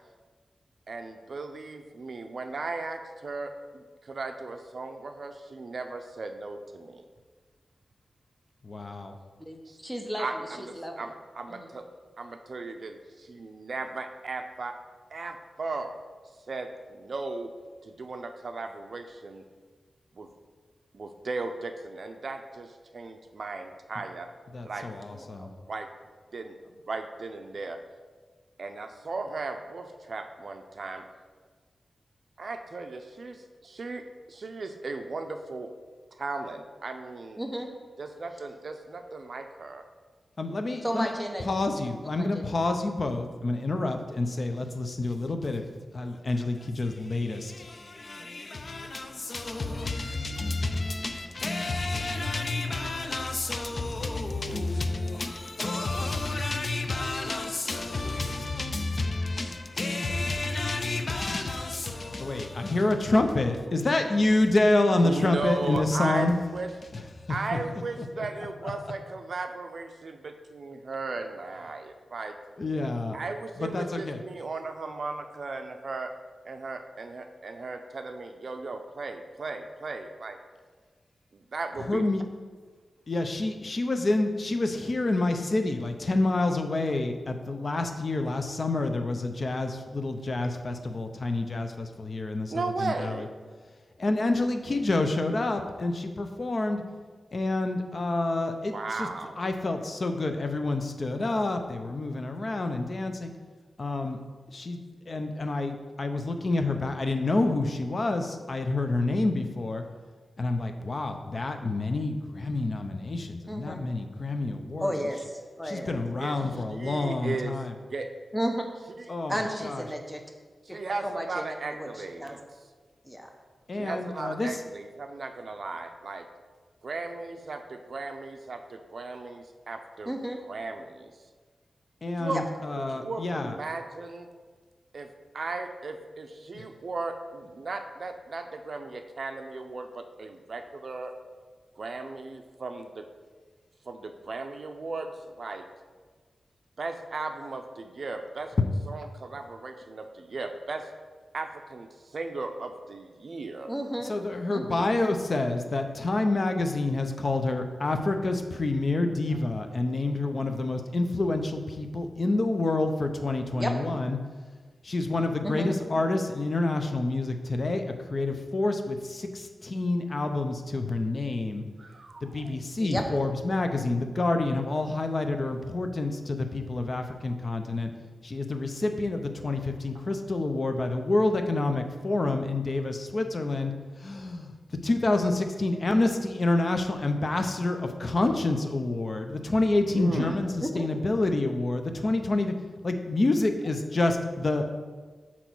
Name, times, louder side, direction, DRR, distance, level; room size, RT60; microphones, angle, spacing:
voice 1, 0.9-7.0 9.7-9.8 10.2-11.8 12.2-14.7 15.1-16.0 16.5-17.5 17.8-19.4 20.1-20.3 20.9-24.3 24.6-24.9 25.7-25.9 26.3-26.6 26.9-27.8 28.6-31.0 32.4-35.7 36.2-37.4 38.0-39.8 65.0-66.7 67.3-72.4 73.1-76.1 76.4-80.4 81.3-82.1 92.5-93.3 98.7-99.5 116.2-116.4 116.7-117.6 117.9-118.1 119.0-119.1 120.6-122.4 123.7-126.3 126.8-130.1 130.5-131.1 132.0-132.4 132.9-134.3 134.9-135.1 135.3-141.1 141.8-143.0 143.8-145.6 146.8-148.5 148.9-150.9 151.3-153.7 171.8-172.5 189.9-190.4, right 3 dB, 60° right, 6 dB, 0.5 m, -36 dB
voice 2, 8.6-9.2 24.5-25.5 40.4-41.1 41.4-45.7 45.9-66.4 66.9-67.6 68.6-68.7 72.6-73.2 73.6-74.2 81.9-82.2 83.1-93.3 94.0-96.8 97.3-99.1 99.4-103.3 103.8-104.2 104.5-104.8 105.1-109.8 110.4-114.9 115.6-117.7 119.1-119.8 123.7-124.6 132.0-133.5 136.5-136.6 148.6-148.7 154.1-164.2 164.8-171.6 172.2-177.9 178.2-184.5 184.8-192.5 192.8-194.7, left 2 dB, 45° left, 6 dB, 0.6 m, -28 dB
voice 3, 9.4-10.9 11.5-11.7 25.1-25.5 37.4-37.7 40.8-41.4 42.2-42.5 113.5-113.8 114.8-115.9 116.4-116.6 118.3-118.6 119.3-120.2 120.7-121.9 122.2-122.4 123.0-123.3 130.1-130.4 132.3-132.4 153.7-154.1 154.5-154.8 163.5-163.7 165.4-165.7 172.8-173.0 190.6-190.9, equal, 5° left, 2 dB, 0.9 m, -33 dB
8.1 x 3.0 x 6.1 m, 1.4 s
wide cardioid pair, 105°, 0 cm